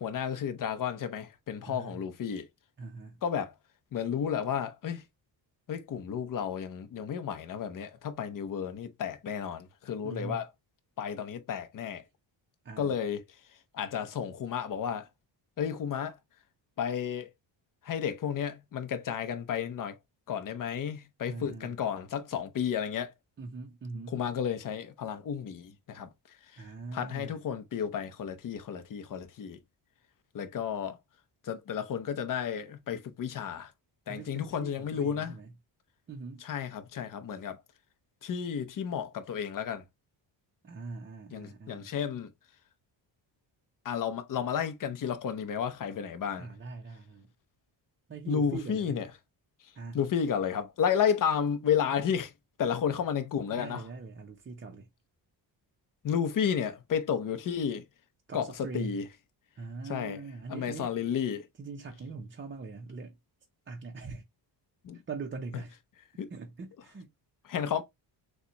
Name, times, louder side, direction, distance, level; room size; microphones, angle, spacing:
voice 1, 0.0-2.5 3.2-3.5 3.9-5.0 5.7-10.5 11.0-12.0 12.8-13.2 13.7-15.1 15.6-16.2 16.8-17.3 17.8-20.0 20.3-23.1 24.1-26.1 26.5-26.6 26.9-29.6 30.3-31.0 31.4-33.7 34.1-35.4 36.4-37.6 38.2-39.8 41.3-42.3 43.8-46.5 48.3-49.1 49.9-52.3 52.6-53.8 56.0-57.8 58.3-59.0 59.9-60.2 60.5-61.5 64.8-65.0 66.2-66.3 67.4-67.8, left 8 dB, 45° left, 0.7 m, -32 dB
voice 2, 1.7-2.0 2.8-3.2 10.0-10.4 12.6-12.9 21.3-21.8 23.4-24.2 26.6-27.4 34.1-35.5 36.1-36.4 40.6-41.9 46.4-47.3 48.1-49.0 49.7-50.0 53.5-54.9 58.3-59.0 59.6-60.9 61.6-63.2 63.7-64.2 65.1-65.8 66.3-67.1, right 4 dB, 25° right, 0.5 m, -42 dB
6.5 x 2.2 x 2.9 m
cardioid pair, 150°, 46 cm